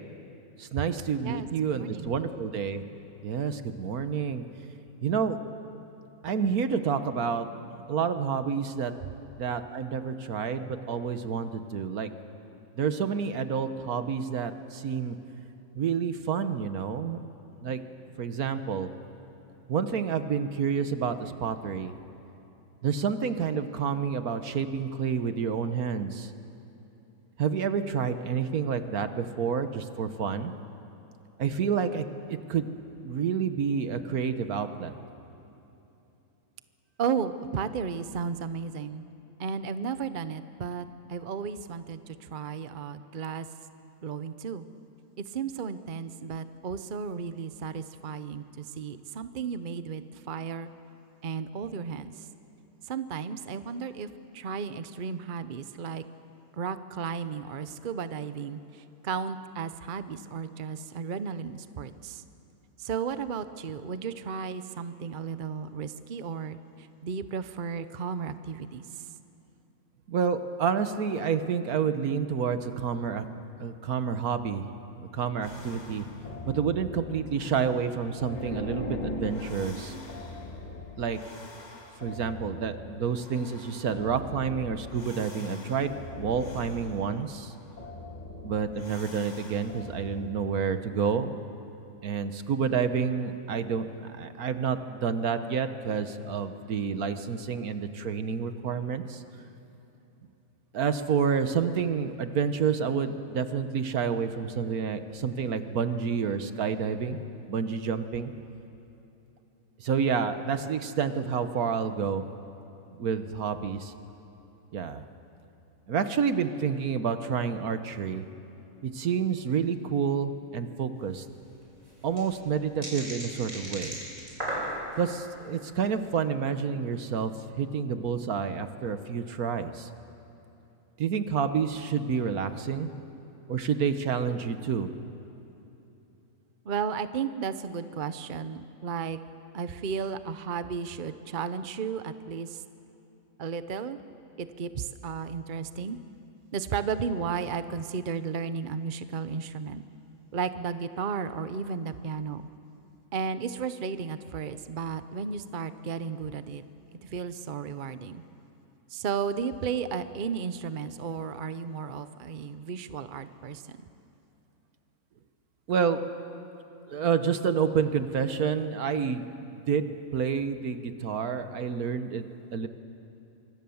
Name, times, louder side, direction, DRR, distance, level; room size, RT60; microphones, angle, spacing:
voice 1, 0.6-2.8 3.2-4.4 5.0-5.4 6.2-7.5 7.9-8.9 9.4-12.1 12.7-15.2 15.7-17.3 17.6-17.8 18.2-18.9 19.7-22.0 22.8-26.3 27.4-30.5 31.4-32.7 33.0-34.9 70.1-73.2 73.6-74.7 75.0-76.0 76.5-79.9 81.0-81.2 82.0-87.5 88.4-91.4 92.0-99.2 100.7-107.2 107.5-108.3 109.8-112.2 112.9-113.9 114.7-115.0 115.9-118.3 118.8-121.2 122.0-124.0 125.0-129.9 131.0-132.9 133.5-134.9 165.7-166.0 166.9-169.2 169.5-172.2 172.5-172.7, right 6 dB, 80° right, 10 dB, 1.5 m, -29 dB
voice 2, 1.7-2.1 37.0-39.1 39.4-43.5 44.0-44.6 45.2-50.7 51.2-52.1 52.8-54.1 54.3-56.0 56.6-62.2 62.8-69.0 136.6-139.2 139.5-142.6 143.4-144.0 144.4-146.0 146.5-149.8 150.3-152.5 153.1-156.6 157.0-158.2 158.9-163.8, right 6 dB, 45° right, 12 dB, 0.8 m, -34 dB
sound 1, 75.4-90.3, left 2 dB, 30° left, 2.0 m, -41 dB
sound 2, 121.0-121.1 121.3-121.4 121.8-125.1 125.6-125.9, right 1 dB, 65° right, 5.9 m, -36 dB
25.0 x 24.5 x 7.1 m, 2.9 s
omnidirectional pair, 1.5 m